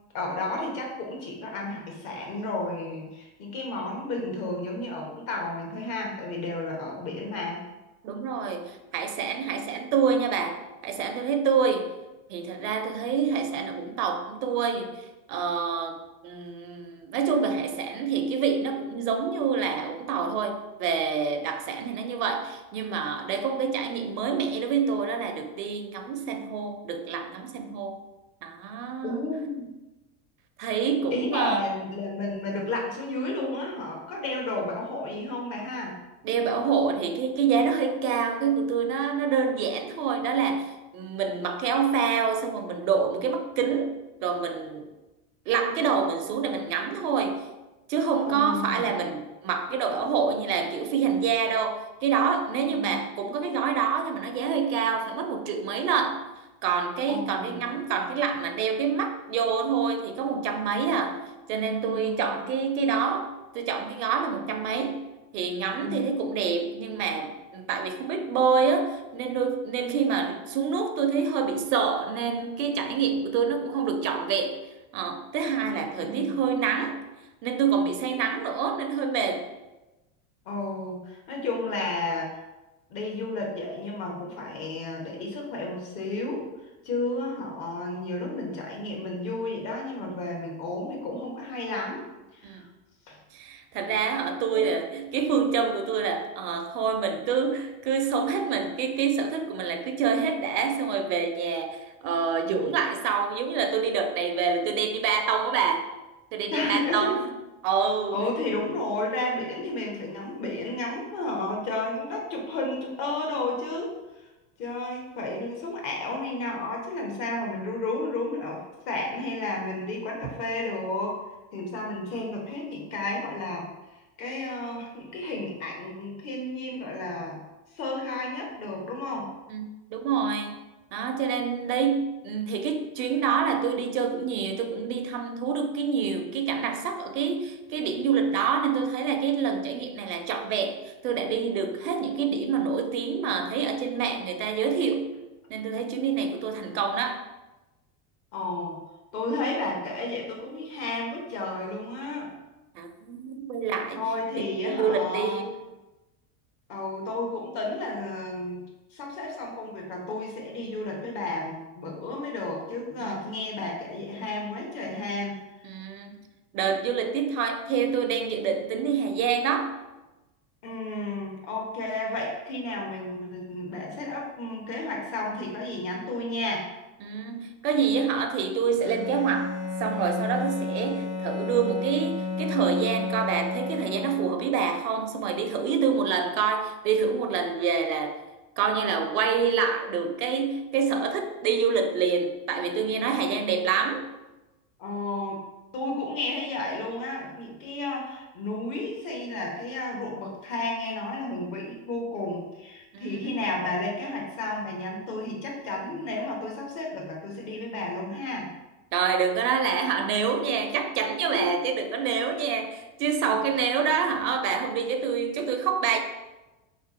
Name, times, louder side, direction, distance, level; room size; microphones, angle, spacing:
voice 1, 0.1-7.6 29.0-29.7 31.1-36.0 48.3-48.9 52.6-53.0 57.1-57.7 61.9-62.4 65.8-66.1 76.0-76.4 80.5-82.4 82.9-86.5 86.8-92.0 92.4-92.6 93.1-93.2 94.5-94.7 106.5-107.2 108.1-113.9 114.6-121.2 121.5-123.7 124.2-127.4 127.7-129.3 148.3-148.8 149.1-152.3 153.9-155.4 156.7-158.6 158.9-165.4 170.6-176.7 194.8-195.4 195.7-208.5 211.3-211.6 213.2-213.4, left 2 dB, 55° left, 1.1 m, -32 dB
voice 2, 8.0-11.9 12.3-28.0 28.4-29.2 30.6-31.6 36.2-43.9 44.2-44.9 45.5-47.4 47.9-56.2 56.6-61.2 61.5-65.0 65.3-74.6 74.9-77.0 77.4-79.5 92.4-92.6 93.3-105.8 106.3-107.2 107.6-108.2 120.2-120.3 129.5-130.6 130.9-145.1 145.5-147.2 152.7-154.0 154.6-155.5 163.0-163.2 165.6-166.2 166.5-169.7 177.0-179.5 179.8-188.2 188.6-194.0 202.9-203.3 208.9-216.0, right 6 dB, 80° right, 0.6 m, -27 dB
Bowed string instrument, 178.8-184.6, left 4 dB, 75° left, 0.7 m, -32 dB
3.3 x 2.4 x 4.0 m
supercardioid pair, 135°, 45 cm